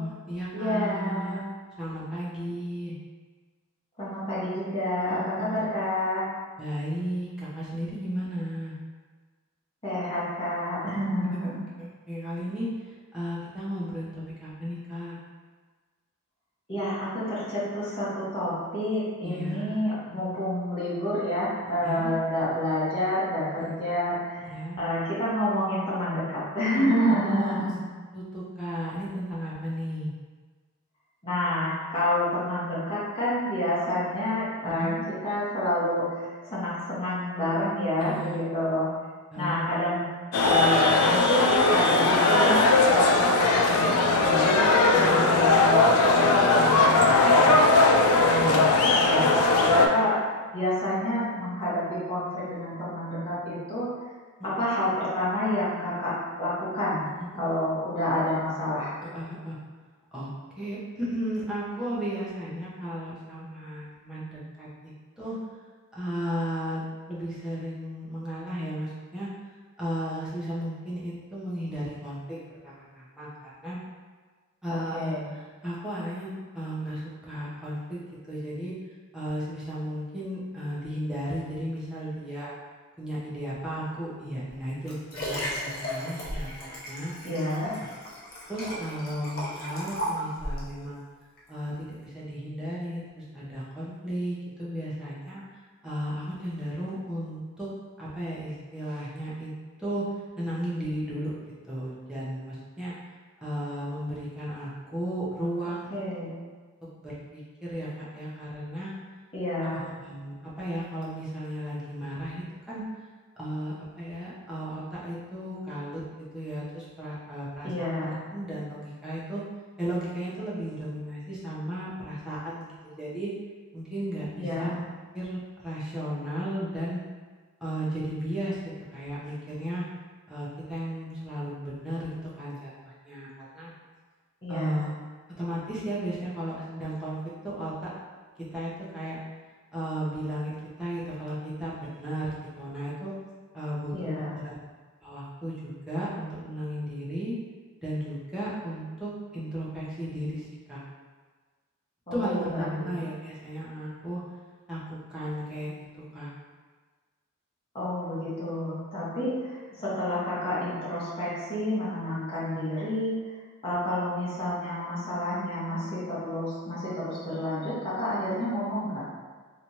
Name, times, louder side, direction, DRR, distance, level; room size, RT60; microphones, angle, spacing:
voice 1, 0.0-1.4 1.8-2.9 5.1-5.7 6.6-8.7 11.4-11.5 11.8-12.7 13.1-15.2 19.2-19.8 21.8-22.1 24.5-24.8 27.1-27.7 28.1-30.1 34.6-35.0 38.0-38.4 39.3-39.5 44.9-45.4 48.5-48.6 49.1-49.3 54.6-54.7 57.0-57.5 59.0-59.6 60.1-60.3 60.6-65.4 65.9-69.3 69.8-72.4 72.6-73.8 74.6-75.1 75.6-78.0 78.3-78.7 79.1-82.6 83.0-87.1 88.5-91.0 91.5-95.4 95.8-97.7 98.0-99.5 99.8-100.0 100.4-101.3 101.7-102.9 103.4-105.9 107.3-108.9 109.8-112.8 113.4-116.0 116.3-119.4 119.8-122.7 123.0-123.3 123.7-124.8 125.1-127.0 127.6-128.6 128.9-129.8 130.3-133.3 133.5-133.7 134.5-134.9 135.4-137.2 137.4-137.9 138.5-139.2 139.7-143.1 143.5-144.5 145.0-147.3 147.8-150.8 152.1-154.2 154.7-155.8 156.1-156.3, equal, 5° right, -9 dB, 0.8 m, -34 dB
voice 2, 0.5-1.4 4.0-6.2 9.8-11.6 16.7-27.8 31.2-34.9 35.2-38.9 39.4-40.0 40.4-50.2 50.5-53.9 54.4-57.0 57.4-58.9 74.7-75.3 87.2-87.7 105.9-106.3 109.3-109.8 117.6-118.2 124.4-124.8 134.4-134.8 143.9-144.3 152.1-153.0 157.7-163.1 163.6-169.0, left 1 dB, 25° left, -10 dB, 1.1 m, -29 dB
sound 1, 40.3-49.9, left 3 dB, 90° left, 0.4 m, -20 dB
Liquid, 84.5-90.7 91.4-91.5, equal, 45° left, 0.8 m, -35 dB
3.3 x 3.0 x 2.8 m, 1.4 s
head